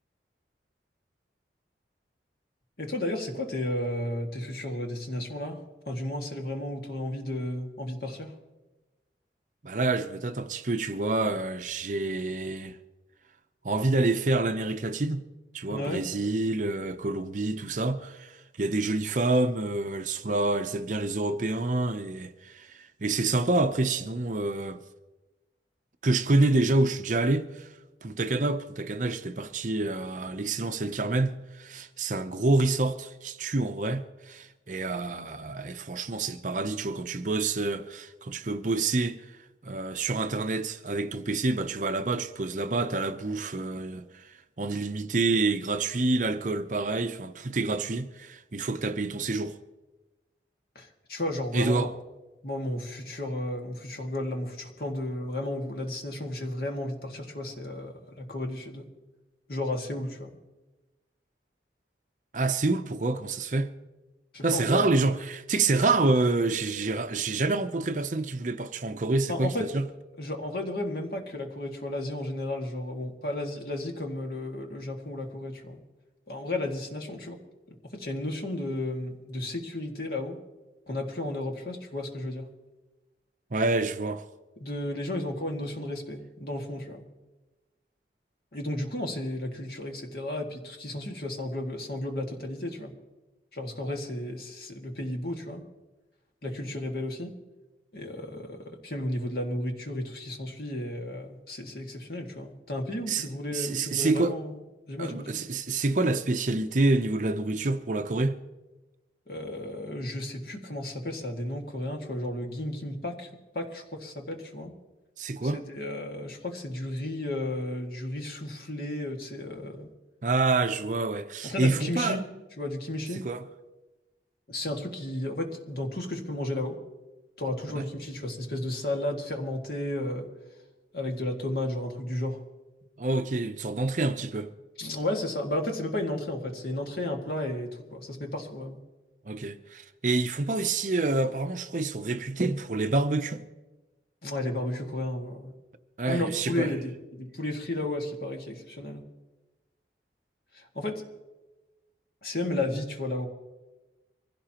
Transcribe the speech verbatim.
Et toi d'ailleurs, c'est quoi tes, euh, tes futures destinations là? Enfin, du moins, celles vraiment où tu aurais envie de, envie de partir? Bah là, je me tâte un petit peu, tu vois. euh, J'ai envie d'aller faire l'Amérique latine, tu vois, Ouais. Brésil, euh, Colombie, tout ça. Il y a des jolies femmes, euh, elles sont là, elles aiment bien les Européens et, et c'est sympa. Après, sinon, euh, que je connais déjà où je suis déjà allé, Punta Cana. Punta Cana, j'étais parti à l'Excellence El Carmen. C'est un gros resort qui tue en vrai. Et, euh, et franchement, c'est le paradis, tu vois, quand tu bosses, euh, quand tu peux bosser euh, sur Internet avec ton P C, bah tu vas là-bas, tu te poses là-bas, t'as la bouffe euh, en illimité et gratuit, l'alcool pareil, enfin tout est gratuit une fois que t'as payé ton séjour. Tu vois, genre Et toi? vraiment, moi, mon futur, euh, mon futur goal, là, mon futur plan de vraiment, où- la destination où j'ai vraiment envie de partir, tu vois, c'est euh, la Corée du Sud. Genre à Séoul, tu vois. Ah, Séoul, pourquoi? Comment ça se fait? Je sais Ah, pas, en c'est fait, rare les gens. Tu sais que c'est rare, euh, j'ai j'ai- j'ai jamais rencontré personne qui voulait partir en Corée, c'est enfin, quoi en qui fait, t'attire? genre, en vrai de vrai, même pas que la Corée, tu vois, l'Asie en général, genre, bon, pas l'Asie, l'Asie comme le, le Japon ou la Corée, tu vois. Bah, en vrai, la destination, tu vois. En fait, il y a une notion de, de sécurité là-haut qu'on n'a plus en Europe, je sais pas si tu vois ce que je veux dire. Ouais, je vois. De, les gens, ils ont encore une notion de respect, dans le fond, tu vois. Et donc, du coup, non, c'est la culture, et cetera. Et puis tout ce qui s'ensuit, tu vois, ça englobe, ça englobe la totalité, tu vois. Genre, parce qu'en vrai, c'est, c'est- le pays est beau, tu vois. La culture est belle aussi. Et euh, puis même au niveau de la nourriture et tout ce qui s'ensuit, et, euh, c'est c'est exceptionnel, tu vois. T'as un pays où tu C'est voulais, où c'est- tu c'est- voudrais c'est quoi? vraiment... Dis-moi, dis-moi, Euh, dis-moi. C'est c'est quoi la spécialité au niveau de la nourriture pour la Corée? Euh, je sais plus comment ça s'appelle, ça a des noms coréens, tu vois, genre le Gimgimbap, Pak, je crois que ça s'appelle, tu vois. C'est C'est des, quoi? euh, je crois que c'est du riz, euh, du riz soufflé, euh, tu sais. euh. Ah, je vois, ouais. Après, Et t'as ils du font kimchi, pas. tu vois, du C'est kimchi. quoi? C'est un truc qui, en fait, dans tout ce que tu peux manger là-haut, tu auras toujours du Ouais. kimchi, tu vois. C'est une espèce de salade fermentée euh, avec de la tomate, genre un truc du genre. Ah, ok, une sorte d'entrée un petit peu. Ouais, c'est ça. Bah, en fait, c'est même pas une entrée, en fait. C'est une entrée, un plat et tout, quoi. Ça se met partout, ouais. Ok. Et ils font pas aussi. Euh, apparemment, je crois ils sont réputés pour les barbecues. Ouais, les barbecues coréens. Ouais. Même Ouais, je leur sais poulet, pas. il y a des, il y a des poulets frits là-haut, à ce qui paraît, qui est exceptionnel. En fait, c'est même la vie, tu vois, là-haut.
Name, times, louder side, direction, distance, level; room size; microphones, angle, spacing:
voice 1, 2.8-8.3 15.7-16.1 50.8-51.9 52.4-58.9 59.5-60.3 64.3-64.9 69.3-69.7 70.2-75.8 76.3-77.4 77.9-80.4 80.9-82.5 84.6-87.0 88.5-92.9 93.5-95.6 96.4-97.3 97.9-104.6 104.9-105.4 109.3-113.3 113.5-114.7 115.4-119.9 121.4-122.2 122.6-123.2 124.5-126.8 127.4-130.3 130.9-132.4 134.8-138.8 144.2-145.5 146.1-149.0 150.5-151.0 152.2-153.3, left 1 dB, 55° left, 2.0 m, -33 dB
voice 2, 9.6-12.8 13.6-15.2 15.5-24.8 26.0-27.7 28.0-39.2 39.6-49.6 51.5-51.9 62.3-63.7 64.4-69.9 83.5-84.2 103.1-103.2 103.5-104.3 105.0-108.4 115.2-115.6 120.2-122.2 123.2-123.4 127.7-127.8 133.0-134.5 139.3-143.4 146.0-146.7, right 2 dB, 45° right, 0.7 m, -27 dB
24.0 x 16.5 x 3.0 m
head